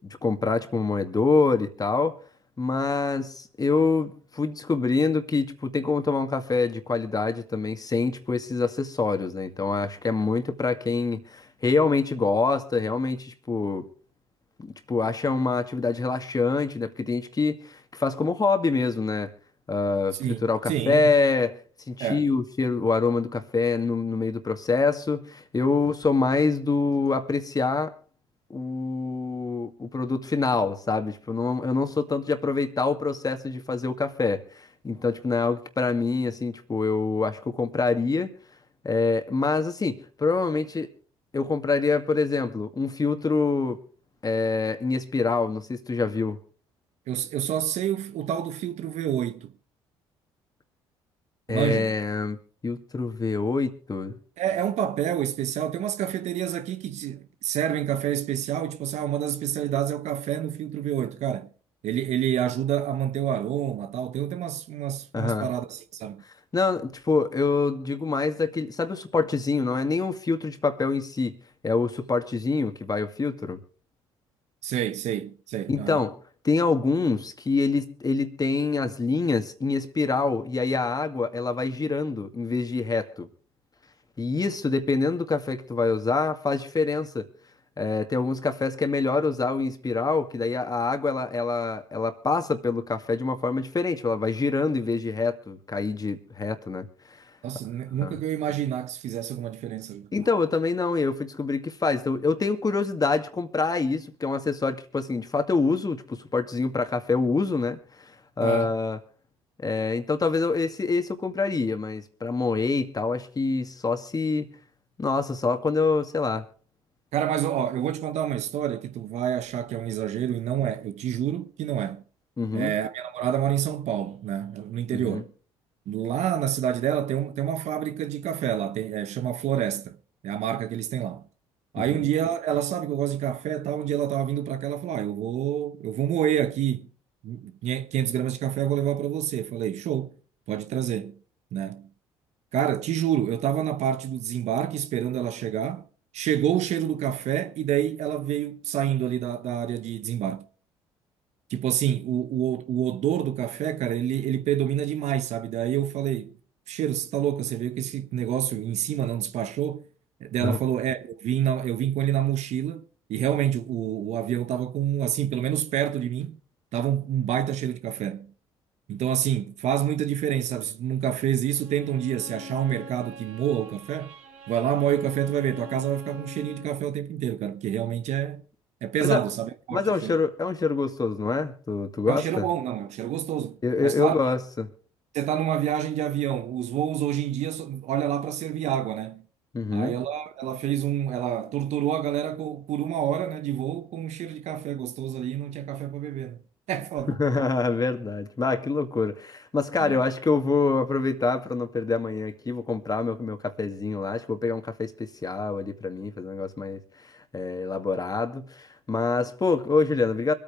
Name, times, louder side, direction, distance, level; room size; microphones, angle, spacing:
voice 1, 0.2-2.2 2.6-13.9 14.6-19.3 19.7-21.6 21.9-27.9 28.5-38.3 38.8-40.9 41.3-43.8 44.2-46.4 51.5-52.4 52.6-54.1 65.1-65.5 66.5-71.3 71.6-73.6 75.7-76.2 76.4-83.3 84.2-87.3 87.8-96.9 98.0-98.2 100.1-108.1 108.4-109.0 109.6-114.5 115.0-116.5 122.4-122.7 124.9-125.2 131.8-132.1 160.4-160.6 179.0-179.2 179.7-182.5 183.6-184.7 189.5-190.0 197.1-206.8 207.3-210.3, left 4 dB, 30° left, 2.2 m, -26 dB
voice 2, 20.1-21.1 22.0-22.3 47.1-49.5 51.5-51.9 54.4-61.5 61.8-66.2 74.6-76.0 97.4-100.1 108.4-108.7 117.1-122.0 122.5-125.3 125.9-130.0 130.2-131.2 131.7-136.9 137.2-140.1 140.5-141.2 141.5-141.9 142.5-145.9 146.1-150.4 151.5-156.3 156.7-159.9 160.2-162.8 163.1-166.4 166.7-168.3 168.9-174.1 174.5-178.4 178.8-180.2 182.1-184.2 185.1-189.2 189.7-196.4 196.7-197.2 199.8-200.0, right 10 dB, 60° right, 1.0 m, -28 dB
Bowed string instrument, 171.5-176.8, left 1 dB, 80° right, 4.0 m, -44 dB
25.0 x 8.9 x 3.6 m
hypercardioid pair, 55°, 13 cm